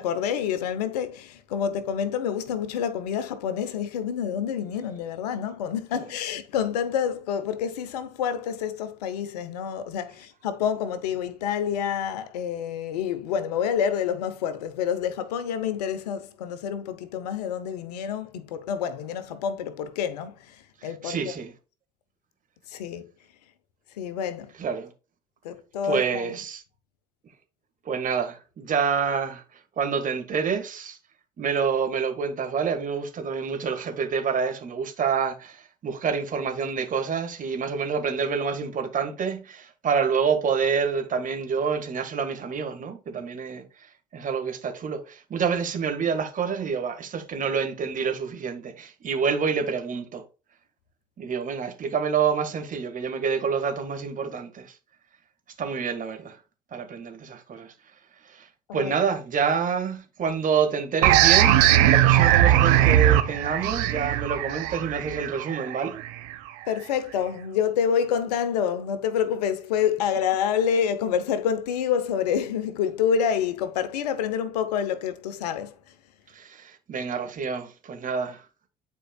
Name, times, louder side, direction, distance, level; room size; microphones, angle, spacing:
voice 1, 0.0-20.6 20.8-21.3 22.7-23.0 24.0-24.5 25.4-26.4 58.7-58.9 66.7-75.7, left 8 dB, 75° left, 0.9 m, -28 dB
voice 2, 20.8-21.5 24.6-24.9 25.8-26.6 27.8-31.0 31.4-43.9 44.1-50.2 51.2-54.7 55.6-56.4 56.7-57.7 58.2-58.5 58.7-66.0 76.3-78.4, right 6 dB, 40° right, 1.6 m, -27 dB
sound 1, 61.0-66.3, right 12 dB, 65° right, 0.7 m, -19 dB
10.0 x 4.6 x 2.3 m
figure-of-eight pair, 55°, 20 cm